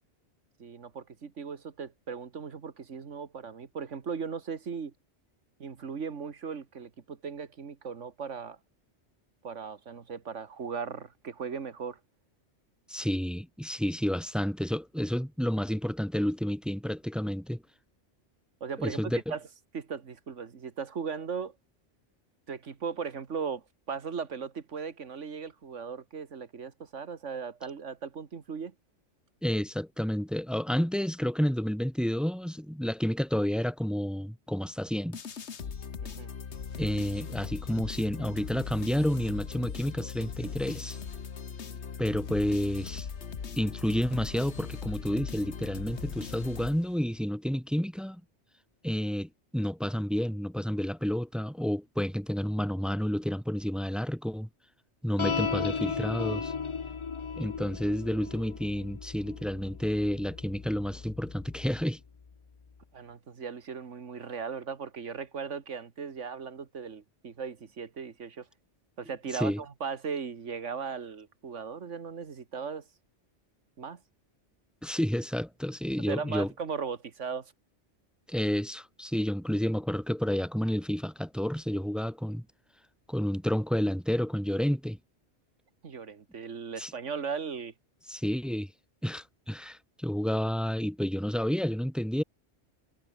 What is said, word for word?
Sí, no, porque sí, te digo, eso te pregunto mucho porque sí es nuevo para mí. Por ejemplo, yo no sé si influye mucho el que el equipo tenga química o no para, para, o sea, no sé, para jugar, que juegue mejor. Sí, sí, sí, bastante. Eso, eso es lo más importante del Ultimate Team prácticamente. O sea, por Eso es ejemplo, si de... estás, si estás, disculpa, si estás jugando, tu equipo, por ejemplo, pasas la pelota y puede que no le llegue al jugador que se la querías pasar, o sea, a tal, a tal punto influye. Exactamente. A- Antes, creo que en el dos mil veintidós, la química todavía era como, como hasta cien. Ujú. Eh, así como cien. Ahorita la cambiaron y el máximo de química es treinta y tres. Pero pues influye demasiado porque como tú dices, literalmente tú estás jugando y si no tienen química, eh, no pasan bien, no pasan bien la pelota o pueden que tengan un mano a mano y lo tiran por encima del arco, no meten pases filtrados. Entonces, del Ultimate Team, sí, literalmente la química es lo más importante que hay. Bueno, entonces ya lo hicieron muy, muy real, ¿verdad? Porque yo recuerdo que antes, ya hablándote del FIFA diecisiete, dieciocho, o sea, tirabas Sí, un pase y llegaba al jugador, o sea, no necesitabas más. sí, exacto, sí, O sea, yo, era más yo, como robotizado. eso, sí, yo inclusive me acuerdo que por allá como en el FIFA catorce yo jugaba con, con un tronco delantero, con Llorente. Llorente, el Sí, español, ¿verdad? El- sí, yo jugaba y pues yo no sabía, yo no entendía.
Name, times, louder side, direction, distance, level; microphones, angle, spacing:
voice 1, 0.6-4.9 5.6-8.6 9.4-12.0 18.6-19.4 19.7-21.5 22.5-28.7 36.0-36.3 62.9-68.5 69.0-72.8 73.8-74.0 76.1-77.5 85.8-87.7, right 6 dB, 85° right, 1.9 m, -37 dB
voice 2, 12.9-17.6 18.8-19.3 29.4-35.2 36.8-41.0 42.0-43.1 43.6-48.2 48.8-54.5 55.0-56.5 57.4-62.0 69.3-69.6 74.8-76.5 78.3-82.4 83.1-85.0 86.8-86.9 88.1-88.7 89.0-92.2, equal, ahead, 0.8 m, -30 dB
sound 1, 35.1-47.2, left 6 dB, 70° left, 1.6 m, -39 dB
sound 2, 55.2-61.8, left 5 dB, 30° left, 0.6 m, -36 dB
omnidirectional pair, 1.2 m